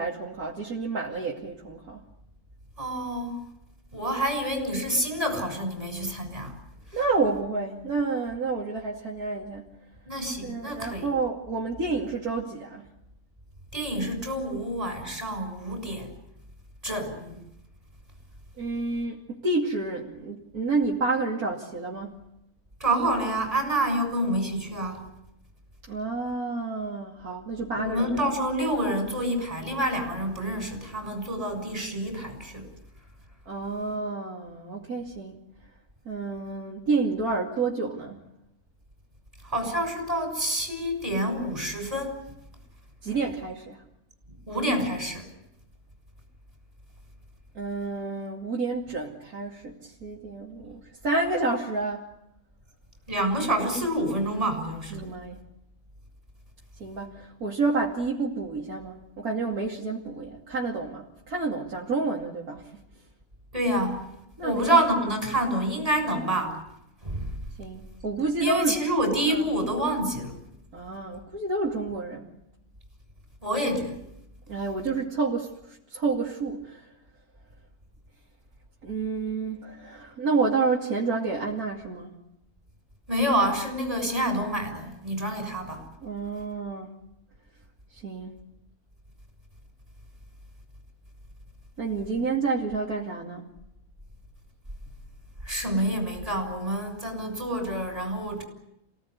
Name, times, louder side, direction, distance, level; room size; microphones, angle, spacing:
voice 1, 0.0-2.0 6.9-9.7 10.4-12.9 18.6-22.2 25.9-28.3 33.5-35.4 36.0-38.2 43.0-43.8 47.5-52.1 54.9-55.4 56.8-62.7 64.4-64.7 67.6-68.8 69.3-69.4 70.7-72.3 74.5-76.9 78.8-82.1 86.0-86.9 87.9-88.3 91.8-93.4, right 3 dB, 80° right, 3.2 m, -29 dB
voice 2, 2.8-3.4 3.9-6.6 6.9-7.1 10.1-11.2 13.7-16.1 16.8-17.4 22.8-25.0 27.7-32.7 39.4-42.2 43.1-43.2 44.5-45.3 53.1-55.1 63.5-64.1 64.4-66.6 67.0-67.3 68.4-70.4 73.4-74.0 83.1-85.8 95.4-98.4, right 1 dB, 25° right, 7.2 m, -27 dB
29.0 x 18.5 x 9.8 m
omnidirectional pair, 1.5 m